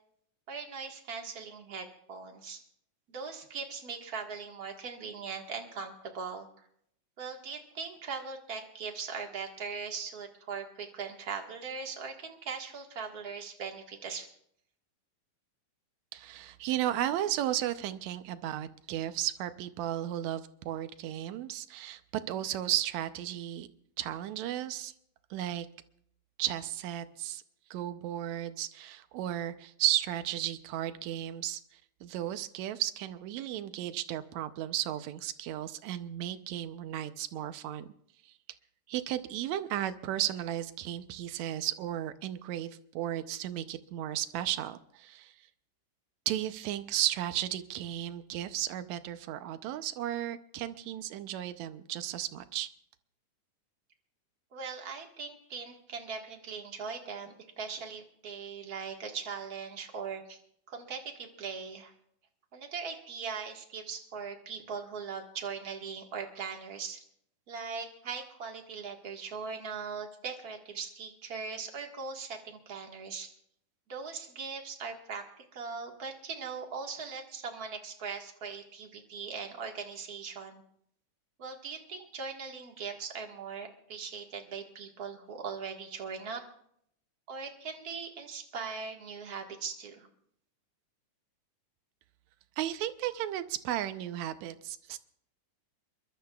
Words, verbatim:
or noise canceling headphones. Those kits make traveling more convenient and comfortable. Well, do you think travel tech gifts are better suited for frequent travelers or can casual travelers benefit as You know, I was also thinking about gifts for people who love board games, but also strategy challenges like chess sets, go boards, or strategy card games. Those gifts can really engage their problem solving skills and make game nights more fun. You could even add personalized game pieces or engraved boards to make it more special. Do you think strategy game gifts are better for adults or can teens enjoy them just as much? Well, I think teens can definitely enjoy them, especially if they like a challenge or competitive play. Another idea is tips for people who love journaling or planners, like high quality letter journals, decorative stickers, or goal setting planners. Those gifts are practical, but you know, also let someone express creativity and organization. Well, do you think journaling gifts are more appreciated by people who already journal, or can they inspire new habits too? I think they can inspire new habits, s-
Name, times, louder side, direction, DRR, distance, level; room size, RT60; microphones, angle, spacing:
voice 1, 0.5-2.6 3.1-6.5 7.2-14.3 54.5-60.4 60.7-61.9 62.5-67.0 67.5-73.3 73.9-80.6 81.4-86.4 87.3-90.1, right 5 dB, 40° right, 2 dB, 1.5 m, -40 dB
voice 2, 16.1-22.0 22.3-23.7 24.0-24.9 25.3-25.7 26.4-27.4 27.7-31.6 32.0-37.9 38.9-45.3 46.3-52.7 92.6-95.0, right 12 dB, 75° right, 11 dB, 1.8 m, -34 dB
27.0 x 23.0 x 2.4 m, 0.71 s
omnidirectional pair, 3.7 m